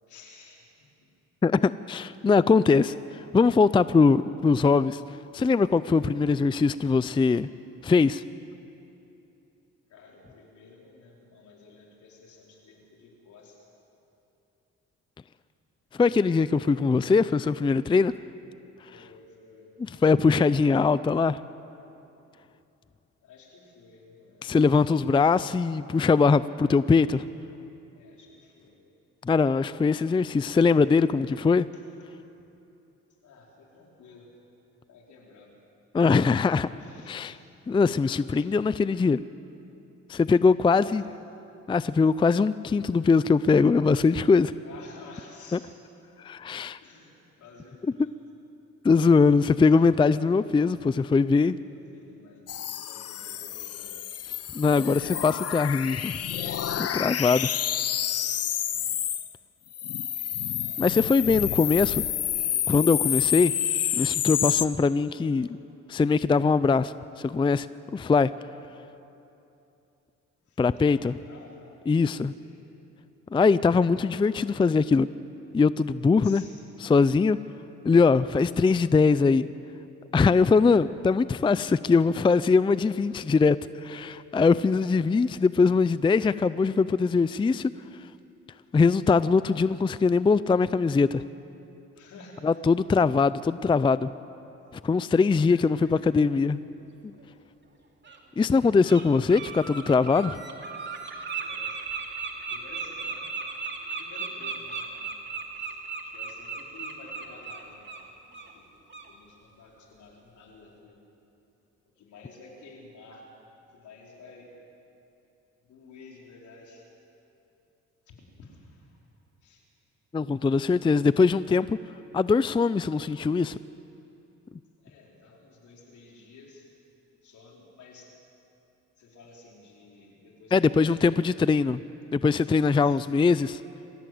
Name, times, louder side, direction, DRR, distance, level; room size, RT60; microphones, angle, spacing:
voice 1, 0.1-1.1 6.8-6.9 9.9-13.7 18.9-19.7 23.2-24.6 27.9-28.8 30.1-30.2 31.3-31.4 31.7-31.8 33.1-34.3 34.9-35.5 36.8-37.4 38.3-38.5 40.6-41.0 44.6-45.6 46.8-48.1 48.9-50.5 51.5-54.0 58.4-58.9 60.3-60.6 70.4-71.6 72.4-72.6 76.2-76.6 91.9-92.6 95.2-96.1 101.1-101.9 102.3-103.4 103.9-105.2 105.5-108.0 108.3-108.7 109.1-111.0 111.9-113.3 113.7-114.5 115.6-117.0 118.1-119.0 119.4-119.6 124.8-126.7 127.2-128.1 128.9-131.0 132.4-133.1, left 3 dB, 75° left, -2 dB, 4.8 m, -52 dB
voice 2, 1.4-7.5 7.8-8.2 15.9-18.1 18.8-18.9 20.0-21.4 24.4-27.2 29.2-31.7 35.9-36.7 37.1-37.3 37.7-39.2 40.1-41.0 41.7-44.5 46.2-46.8 48.8-51.6 54.5-56.2 56.8-57.5 60.8-62.1 62.7-63.5 63.9-65.6 65.9-67.7 67.9-68.3 70.6-71.1 71.9-72.3 73.3-75.1 75.5-76.4 76.8-77.4 77.8-79.5 80.1-87.7 88.7-91.2 92.4-94.1 94.7-95.8 96.1-96.6 98.4-100.4 120.1-121.8 122.1-123.6 130.5-131.8 132.1-133.6, left 4 dB, 15° left, 16 dB, 0.4 m, -22 dB
sound 1, 52.5-59.3 59.7-64.6, left 10 dB, 55° left, 0.8 m, -29 dB
Bird, 97.2-97.3 98.0-98.2 98.6-99.0 99.3-108.0 108.3-108.5 108.9-109.1, right 5 dB, 35° right, 2.7 m, -36 dB
24.0 x 16.0 x 7.8 m, 2.8 s
cardioid pair, 90°, 30 cm